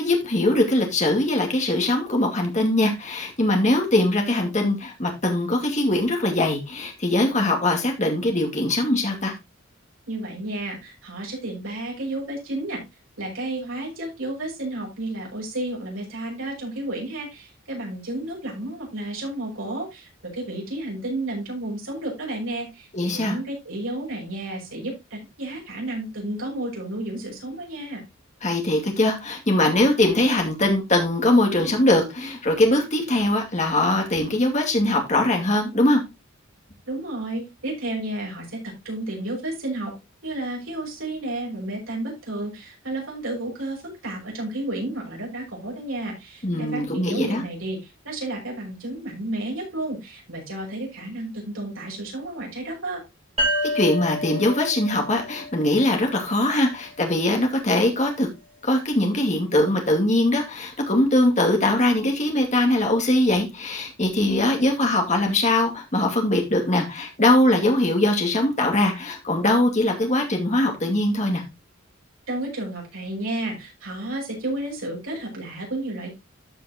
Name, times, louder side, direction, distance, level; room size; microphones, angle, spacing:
voice 1, 0.0-9.3 22.9-23.4 28.4-36.0 46.4-47.4 53.7-58.3 58.6-71.4, left 1 dB, 35° left, 2.3 m, -21 dB
voice 2, 10.1-12.8 13.2-28.0 36.9-39.9 40.2-53.0 72.3-76.1, right 1 dB, 80° right, 6.2 m, -32 dB
sound 1, 53.4-56.8, equal, 30° right, 4.0 m, -29 dB
13.5 x 6.0 x 2.9 m
head